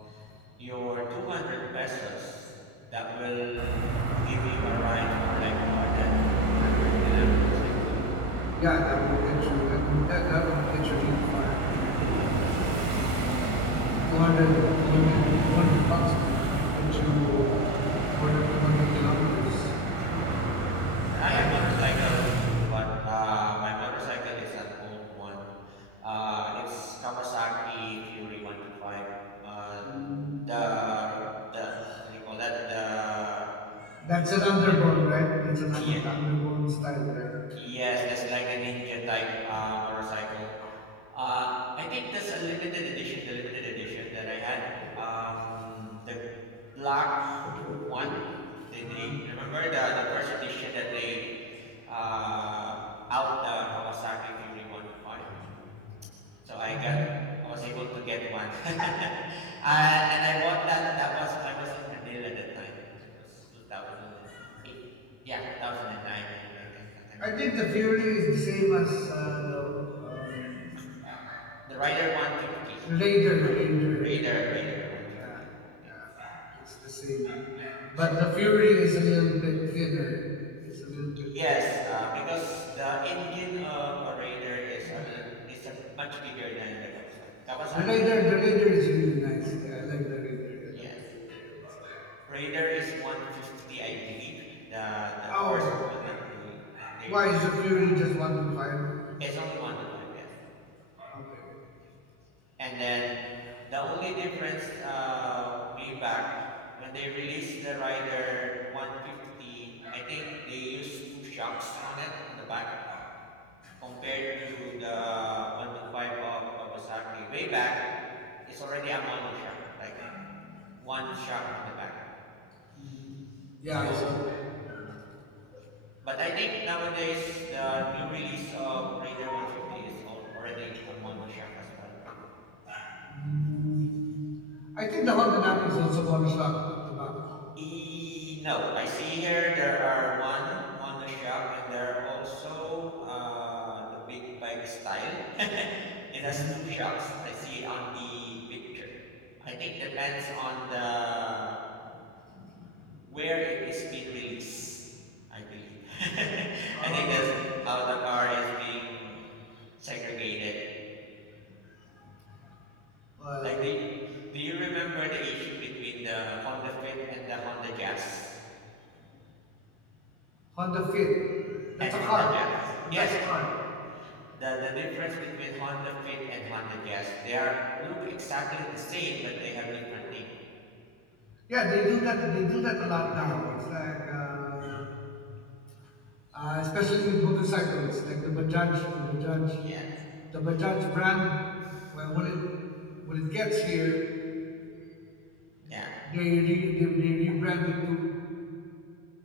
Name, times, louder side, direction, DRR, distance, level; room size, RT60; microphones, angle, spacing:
voice 1, 0.6-2.5 2.9-3.9 4.2-8.0 12.0-12.8 20.0-20.6 21.1-29.1 29.4-29.9 30.5-31.2 31.5-31.7 32.0-33.5 34.2-34.3 34.6-34.7 35.8-36.0 37.5-40.6 41.1-41.5 41.8-44.6 45.0-46.2 46.7-47.5 47.8-48.1 48.7-51.2 51.5-52.8 53.1-55.2 56.4-56.9 57.4-58.8 59.3-62.7 63.1-63.4 63.7-64.3 64.6-64.7 65.2-66.7 67.1-67.3 70.7-72.9 73.4-73.6 74.0-75.5 76.1-76.4 77.2-78.1 81.3-85.2 85.5-88.0 89.4-89.6 90.7-91.0 91.6-97.4 97.7-97.9 99.2-100.3 101.0-101.2 102.6-103.2 103.6-106.5 106.7-109.1 109.4-113.1 113.8-117.7 118.4-120.2 120.8-121.9 122.8-123.0 123.7-124.4 124.7-125.0 126.0-131.9 132.7-133.0 137.6-148.9 149.4-151.5 153.1-154.8 155.3-157.3 157.6-159.2 159.8-160.6 163.4-163.8 164.1-168.4 171.8-172.5 172.9-173.3 173.9-180.3 189.6-189.8 191.7-191.9 195.6-195.9, equal, 15° right, -1 dB, 7.9 m, -33 dB
sound 1, 3.6-22.7, right 2 dB, 80° right, 6.5 m, -27 dB
voice 2, 8.5-11.6 12.0-12.7 13.8-17.7 18.1-19.7 21.3-21.5 29.8-30.4 31.6-32.0 33.8-37.4 40.6-40.8 44.3-44.4 47.4-48.2 48.8-49.3 55.3-55.5 56.7-57.0 58.8-59.0 64.2-64.5 67.2-70.9 72.8-74.1 75.1-75.5 75.9-76.4 76.7-77.4 77.9-80.2 80.6-81.5 84.9-85.3 87.7-91.9 95.3-95.8 97.1-98.9 101.1-101.5 103.5-103.6 113.6-113.7 119.6-119.7 120.1-120.3 120.6-120.7 122.8-123.2 123.6-124.2 124.7-125.0 128.2-128.4 128.7-128.9 129.2-129.9 130.2-131.0 132.0-132.2 133.1-133.9 134.7-137.4 146.2-146.5 152.4-152.7 156.7-157.2 158.9-159.0 163.2-163.7 170.6-171.3 171.7-172.4 172.8-173.5 175.1-175.2 179.9-180.1 181.5-184.9 186.3-189.6 190.3-191.4 191.9-192.4 193.0-194.0 196.0-197.9, left 2 dB, ahead, -5 dB, 6.7 m, -28 dB
27.5 x 21.0 x 9.7 m, 2.6 s
cardioid pair, 170°, 38 cm